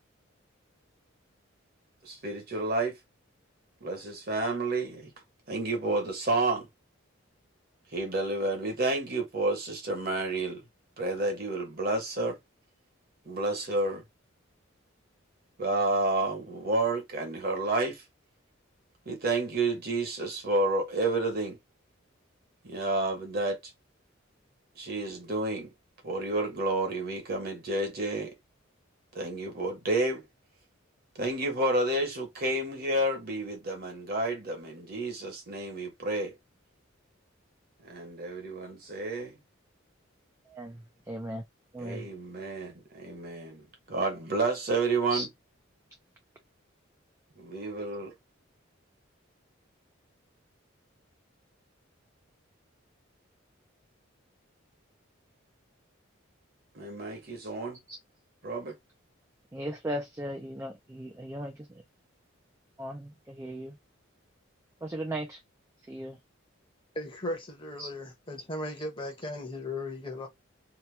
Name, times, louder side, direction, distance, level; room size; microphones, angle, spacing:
voice 1, 2.0-2.9 3.8-5.1 5.5-6.7 7.9-10.6 11.0-12.4 13.3-14.0 15.6-18.0 19.1-21.6 22.6-23.6 24.8-25.7 26.0-28.3 29.1-30.2 31.2-36.4 37.8-39.4 41.8-45.3 47.5-48.1 56.7-57.8 58.4-58.8, right 2 dB, 50° right, 1.1 m, -30 dB
voice 2, 41.7-42.1 45.1-45.2 57.9-58.0 59.5-61.5 62.8-63.7 64.8-65.4 65.9-66.2 67.8-67.9, right 1 dB, 15° right, 0.3 m, -36 dB
voice 3, 66.9-70.3, left 1 dB, 25° left, 0.8 m, -37 dB
2.8 x 2.2 x 3.2 m
head